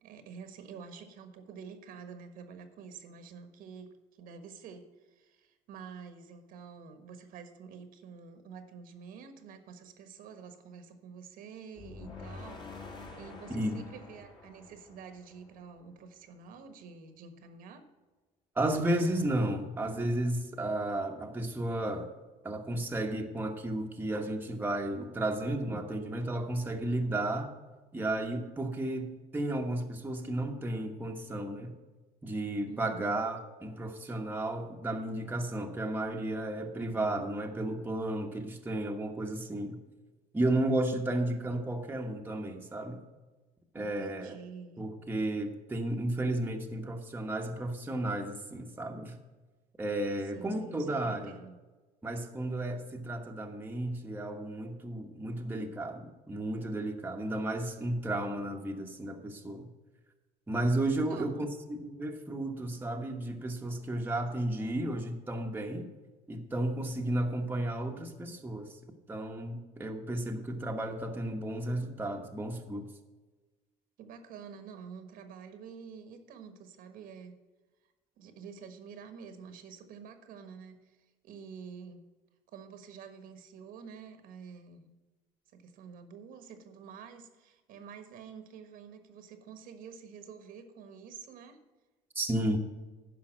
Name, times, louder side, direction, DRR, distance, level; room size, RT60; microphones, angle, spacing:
voice 1, 0.0-12.6 13.2-17.9 32.7-33.3 43.8-44.9 50.2-51.5 60.8-61.5 74.0-77.3 78.2-82.0 82.5-85.0 85.6-91.6, right 6 dB, 70° right, 8 dB, 1.4 m, -48 dB
sound 1, 11.8-15.8, left 3 dB, 30° left, 2.3 m, -47 dB
voice 2, 18.5-22.1 22.4-27.5 27.9-31.7 32.2-39.8 40.3-43.0 43.7-44.4 44.8-49.2 49.8-51.4 52.0-59.7 60.5-65.9 66.3-68.8 69.1-72.9 92.1-92.6, right 1 dB, 15° right, 2 dB, 1.2 m, -33 dB
10.5 x 5.6 x 7.4 m, 1.2 s
cardioid pair, 110°, 15 cm